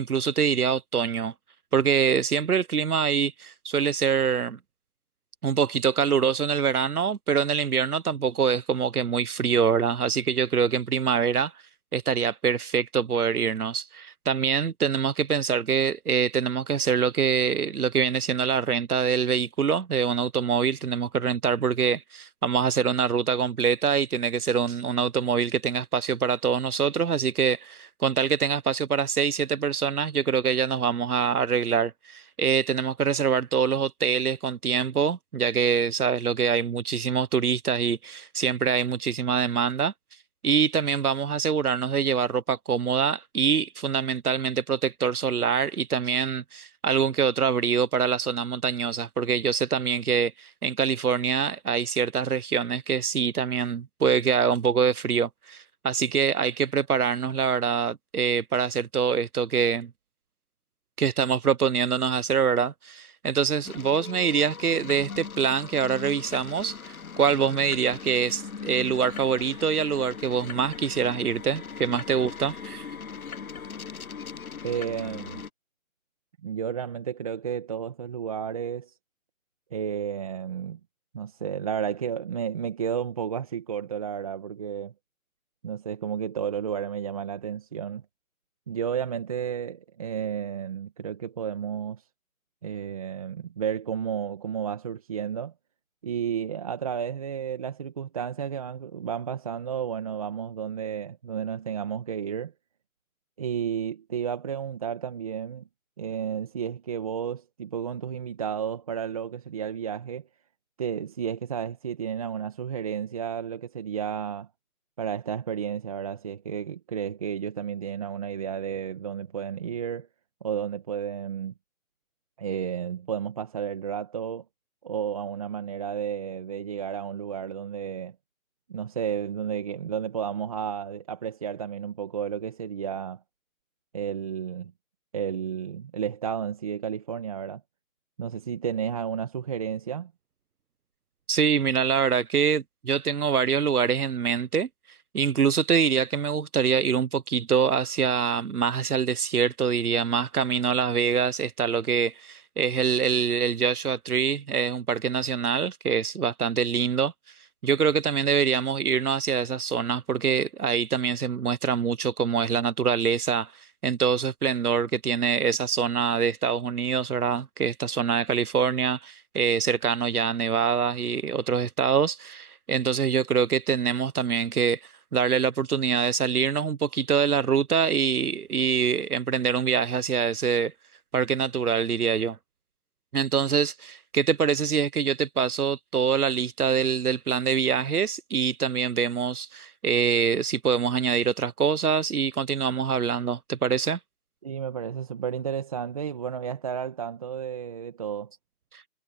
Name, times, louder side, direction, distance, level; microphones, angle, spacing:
voice 1, 0.0-1.3 1.7-4.6 5.4-11.6 11.9-40.2 40.4-59.9 61.0-73.0 141.3-180.7 181.1-182.4 183.1-194.0 198.7-198.8, right 7 dB, 85° right, 1.0 m, -25 dB
sound 1, 63.6-75.5, left 6 dB, 75° left, 1.2 m, -39 dB
voice 2, 74.6-75.4 76.4-79.0 79.7-80.8 81.1-84.9 85.6-88.0 88.7-92.1 92.6-95.5 96.0-102.5 103.4-105.7 106.0-110.3 110.8-114.5 115.0-120.1 120.4-121.5 122.4-124.4 124.8-128.2 128.7-133.2 133.9-134.7 135.1-137.6 138.2-140.1 194.4-198.3, right 8 dB, 25° right, 1.9 m, -32 dB
hypercardioid pair, 170°, 44 cm